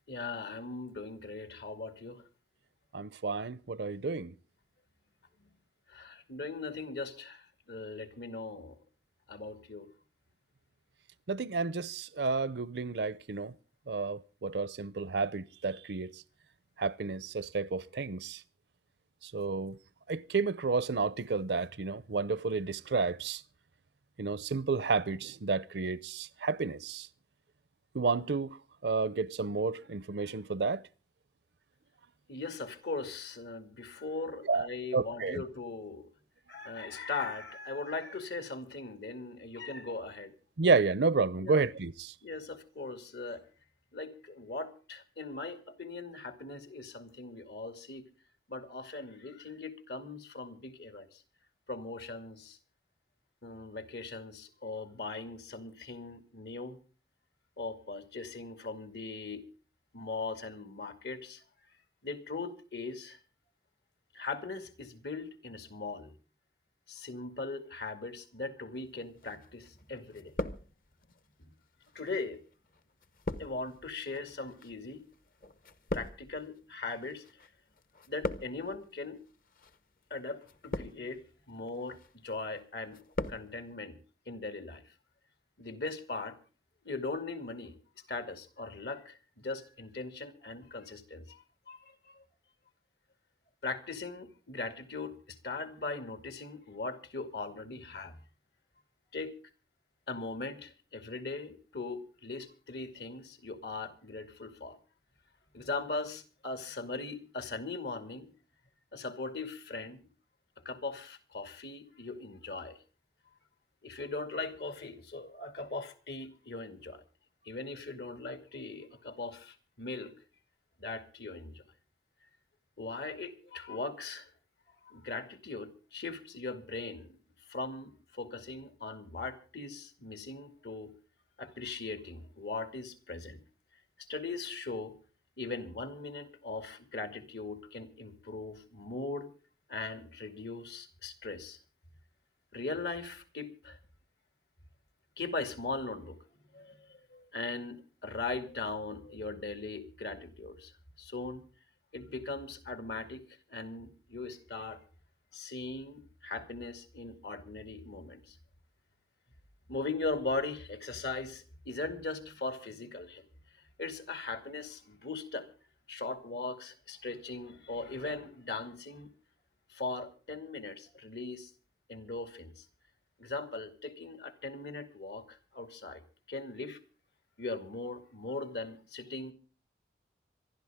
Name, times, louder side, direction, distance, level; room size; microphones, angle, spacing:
voice 1, 0.1-2.2 5.4-5.5 5.9-8.8 9.3-9.9 32.3-36.1 36.5-40.3 41.4-41.6 42.2-43.4 43.9-48.1 48.5-51.2 51.7-52.6 53.4-56.8 57.6-59.5 59.9-61.4 62.0-63.2 64.1-66.1 66.9-70.3 71.4-71.5 71.9-72.4 73.4-75.0 75.9-77.2 78.1-79.2 80.1-83.0 83.3-84.0 84.3-84.8 85.6-86.4 86.8-87.8 88.1-92.2 93.6-98.1 99.1-99.3 100.1-104.8 105.5-108.3 108.9-110.1 110.6-112.8 113.8-117.0 117.4-120.1 120.8-121.6 122.8-124.3 124.8-127.2 127.5-130.9 131.4-133.4 134.0-134.9 135.4-139.3 139.7-141.6 142.5-143.8 145.2-146.2 146.5-150.7 151.0-151.4 151.9-154.8 155.3-158.4 159.7-163.2 163.8-165.5 165.9-169.1 169.7-171.5 171.9-172.7 173.2-176.8 177.4-179.3, left 3 dB, 75° left, 2.4 m, -39 dB
voice 2, 2.9-4.3 11.3-13.5 13.9-16.2 16.8-18.4 19.2-19.8 20.1-23.4 24.2-27.1 27.9-30.8 34.5-34.7 34.9-35.4 40.6-42.1, right 4 dB, 80° right, 0.6 m, -31 dB
sound 1, 69.2-69.8 70.1-71.1 71.9-77.5 77.8-78.8 79.5-79.8 80.4-81.2 81.7-82.1 82.5-83.5 83.7-83.8, left 2 dB, 50° left, 0.9 m, -40 dB
26.0 x 12.0 x 3.6 m
head